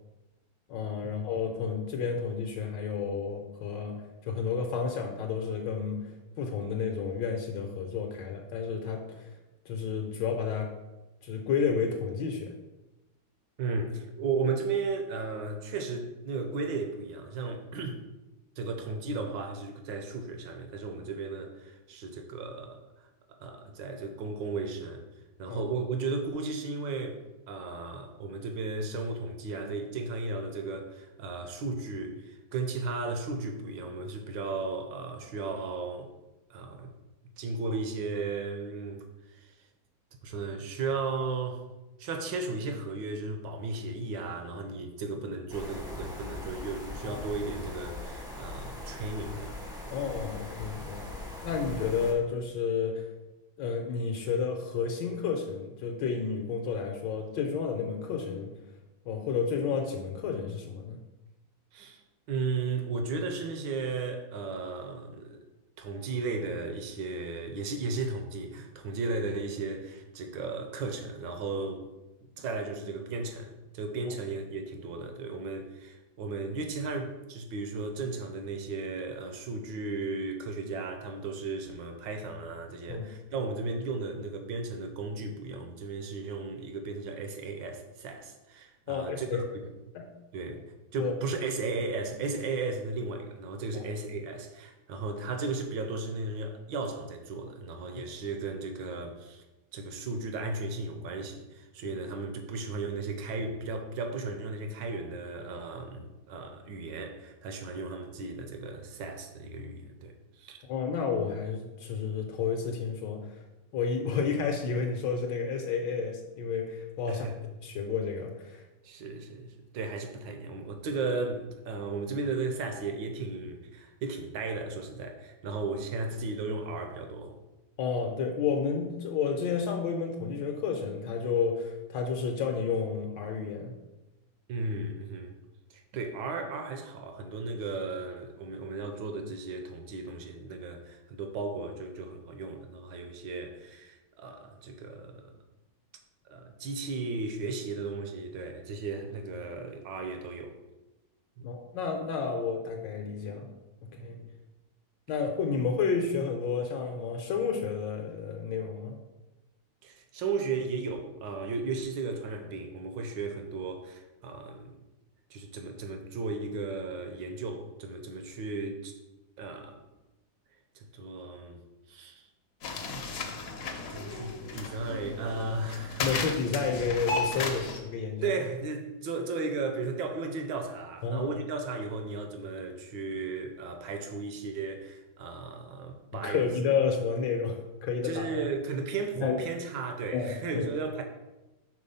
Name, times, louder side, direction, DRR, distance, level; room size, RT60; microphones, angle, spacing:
voice 1, 0.7-9.3 9.7-10.7 11.2-12.5 25.5-25.6 47.0-47.2 49.9-53.1 53.6-58.5 59.1-61.0 74.1-74.2 82.9-83.1 88.9-89.4 89.9-90.1 91.0-91.1 93.7-93.9 101.9-102.0 110.6-113.4 113.7-117.3 117.6-118.6 127.8-133.7 151.4-153.5 153.9-154.2 155.1-159.0 176.0-178.4 181.0-181.3 186.1-188.5 189.2-189.4 190.1-190.6, left 6 dB, 75° left, 2 dB, 1.3 m, -31 dB
voice 2, 13.6-18.0 18.6-22.8 23.3-25.0 25.4-27.2 27.5-36.1 36.5-36.9 37.4-39.5 40.2-41.6 42.0-49.6 49.9-50.0 61.7-62.0 62.3-65.4 65.8-71.9 72.4-89.4 90.3-90.6 90.9-99.4 99.7-110.6 117.1-117.4 118.8-127.4 134.5-135.4 135.7-145.3 146.3-150.6 151.4-151.5 154.0-154.1 159.8-164.8 165.3-168.9 169.4-169.8 170.7-171.6 171.9-172.2 173.0-173.3 173.9-176.1 178.2-186.5 188.0-191.0, right 3 dB, 70° right, 5 dB, 1.4 m, -35 dB
sound 1, 45.5-52.1, left 2 dB, 5° right, 0.5 m, -41 dB
sound 2, 172.6-177.8, left 4 dB, 60° left, 0.9 m, -34 dB
5.3 x 3.9 x 5.4 m, 1.0 s
omnidirectional pair, 2.1 m